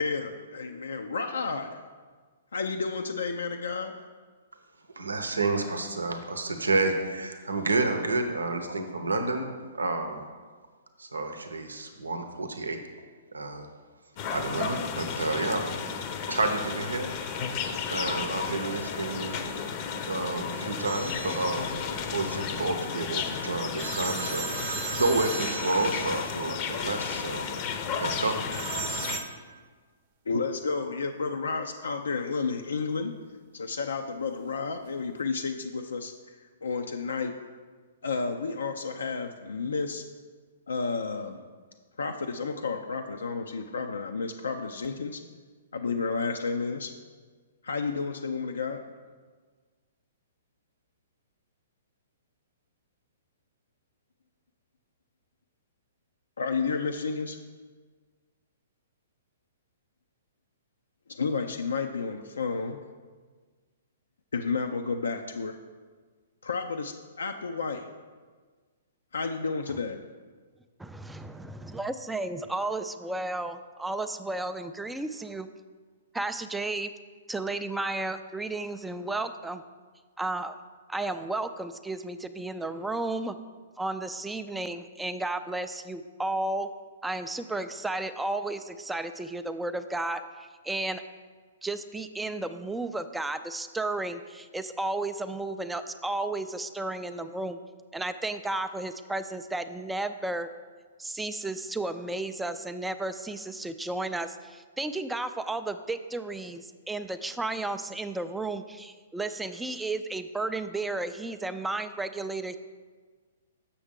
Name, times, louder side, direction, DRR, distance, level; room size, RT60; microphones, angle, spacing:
voice 1, 0.0-1.8 2.5-3.9 30.3-33.1 33.5-37.4 38.0-40.0 40.7-41.4 42.0-45.2 45.7-46.9 47.6-48.8 56.4-57.4 61.1-62.8 64.3-65.6 66.4-67.9 69.1-70.0, left 4 dB, 80° left, 4 dB, 0.4 m, -31 dB
voice 2, 5.0-9.5 9.7-10.2 11.0-12.8 13.3-13.7 14.3-15.7 16.3-19.4 20.1-21.7 22.1-27.5 28.0-28.4, right 3 dB, 85° right, 7 dB, 0.7 m, -30 dB
sound 1, 14.2-29.2, left 6 dB, 40° left, 0.6 m, -33 dB
sound 2, 20.8-21.6 23.8-26.4 28.5-29.3, right 7 dB, 50° right, 0.7 m, -36 dB
voice 3, 70.8-75.5 76.1-76.9 77.3-79.6 80.2-80.6 80.9-83.4 83.8-86.7 87.0-91.0 91.6-97.6 97.9-100.5 101.0-112.6, right 2 dB, 5° right, 10 dB, 0.3 m, -33 dB
6.8 x 6.3 x 3.7 m, 1.5 s
hypercardioid pair, 125°, 0 cm